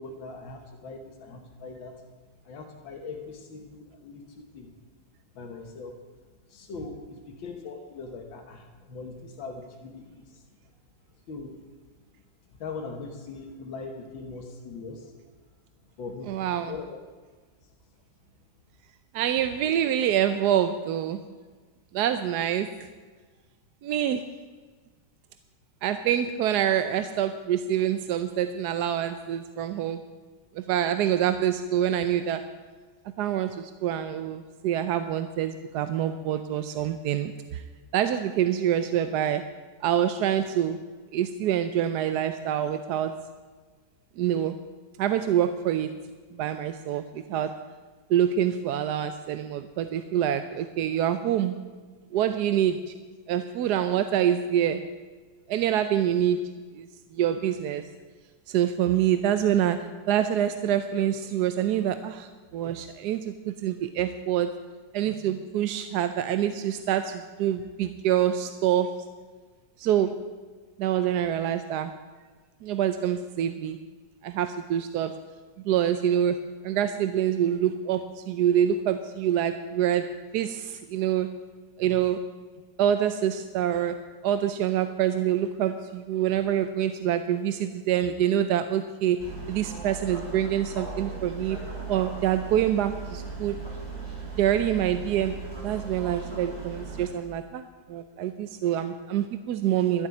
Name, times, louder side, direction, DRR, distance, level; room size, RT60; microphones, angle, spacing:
voice 1, 0.0-2.0 2.5-4.7 5.4-5.9 6.5-10.4 11.3-11.6 12.6-15.2 16.0-17.0, left 4 dB, 85° left, 3 dB, 2.1 m, -40 dB
voice 2, 16.2-16.8 19.1-21.2 21.9-22.9 23.8-24.2 25.8-30.0 30.5-32.4 33.2-37.6 37.9-39.4 39.8-40.8 41.1-43.1 44.2-44.6 45.0-45.9 46.4-47.5 48.1-51.6 52.1-52.9 53.3-54.8 55.5-56.4 56.7-56.9 57.1-57.8 58.5-59.8 60.1-64.5 64.9-68.9 69.8-70.1 70.8-71.9 72.6-73.8 74.2-75.1 75.6-76.4 76.6-80.1 80.3-81.3 81.8-82.2 82.8-84.0 84.2-89.2 89.5-91.6 91.9-93.6 94.3-95.3 95.6-97.6 97.9-100.1, right 10 dB, 70° right, 10 dB, 1.1 m, -26 dB
sound 1, 89.2-97.1, right 4 dB, 20° right, 2.4 m, -38 dB
13.0 x 7.4 x 9.5 m, 1.4 s
omnidirectional pair, 2.1 m